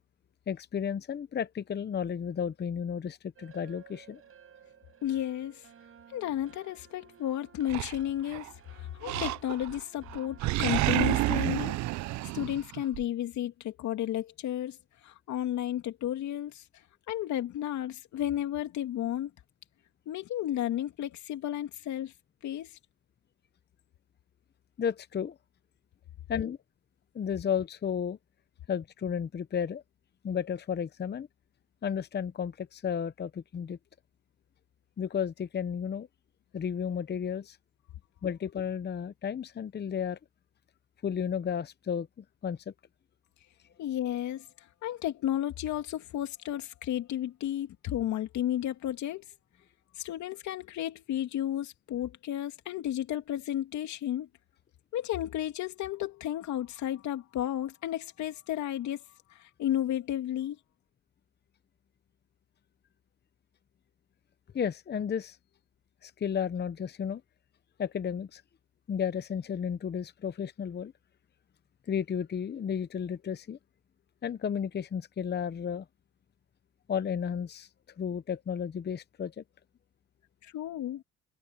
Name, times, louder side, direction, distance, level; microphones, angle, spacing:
voice 1, 0.5-4.2 24.8-25.4 26.3-26.6 27.1-28.2 28.7-29.8 30.2-31.3 31.8-33.8 35.0-36.1 36.5-37.6 38.2-40.2 41.0-42.7 64.5-65.4 66.0-67.2 67.8-68.4 68.9-70.9 71.9-73.6 74.2-75.8 76.9-77.7 78.0-79.4, left 7 dB, 35° left, 0.8 m, -33 dB
sound 1, 3.4-11.3, right 8 dB, 50° right, 6.3 m, -56 dB
voice 2, 5.0-5.6 6.1-8.5 9.0-11.8 12.3-14.8 15.0-16.6 17.1-19.3 20.1-22.1 22.4-22.8 43.8-44.5 44.8-49.2 50.0-54.3 54.9-59.0 59.3-60.6 80.4-81.0, left 12 dB, 75° left, 2.6 m, -33 dB
Animal, 7.7-8.5 9.0-9.8 10.1-13.0, right 18 dB, 75° right, 0.6 m, -30 dB
cardioid pair, 80°, 29 cm